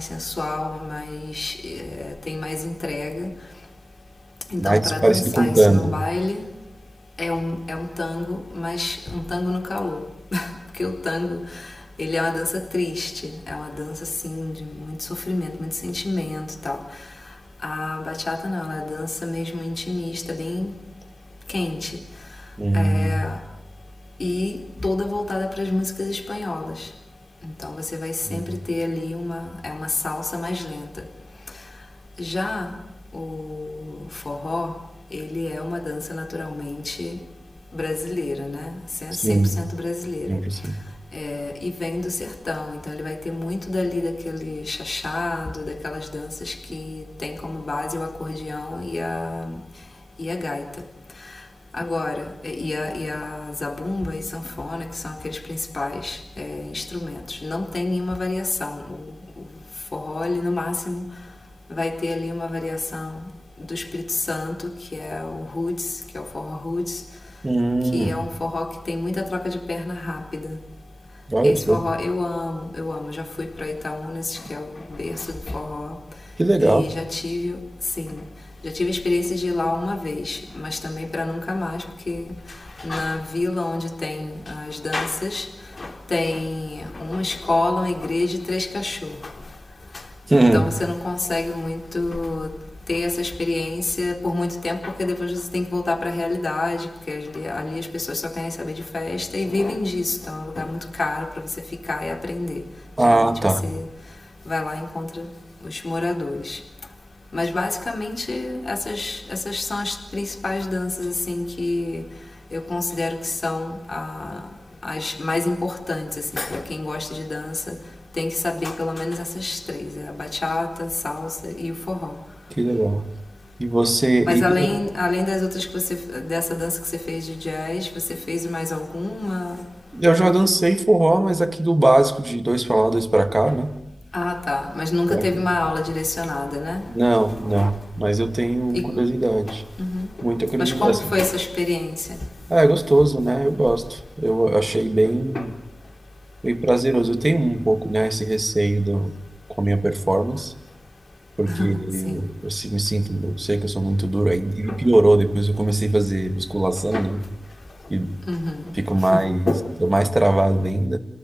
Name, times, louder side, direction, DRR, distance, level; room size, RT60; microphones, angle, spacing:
voice 1, 0.0-3.3 4.5-6.4 7.2-10.1 10.3-10.5 10.8-11.6 12.0-14.0 14.2-16.8 17.6-20.7 21.5-22.0 22.7-23.4 24.2-26.9 27.4-31.0 32.2-32.7 33.1-34.7 35.1-37.2 37.7-40.3 41.1-49.6 50.2-50.7 51.7-59.1 59.9-61.0 61.7-63.3 63.7-64.5 64.9-65.9 66.1-67.0 67.9-70.6 71.4-76.0 76.6-77.6 78.0-78.2 78.6-82.3 82.8-85.5 85.8-89.3 90.3-92.5 92.9-101.3 101.9-102.6 103.0-103.9 104.5-105.3 105.6-106.6 107.3-112.0 112.5-114.4 114.8-117.8 118.2-122.2 124.3-126.7 127.1-127.9 128.3-129.6 134.1-136.9 137.5-137.7 138.7-138.8 139.8-140.1 140.6-142.2 145.3-145.4 151.5-152.2 154.7-154.8 156.9-157.0 158.3-158.7 159.1-159.2 159.5-159.6, left 2 dB, 55° left, 2 dB, 4.1 m, -28 dB
voice 2, 4.6-6.0 22.6-23.2 28.3-28.5 39.1-39.6 40.3-40.8 67.4-68.2 71.3-71.8 76.4-76.9 90.3-90.6 103.0-103.6 122.6-123.0 123.6-124.7 129.9-133.7 135.1-135.3 136.9-139.6 140.2-141.0 142.5-145.5 146.4-149.1 149.6-150.5 151.4-157.2 157.9-158.2 158.8-159.5 159.8-161.0, right 1 dB, 25° right, 7 dB, 2.3 m, -20 dB
28.5 x 18.5 x 9.6 m, 0.92 s
wide cardioid pair, 70°, 0 cm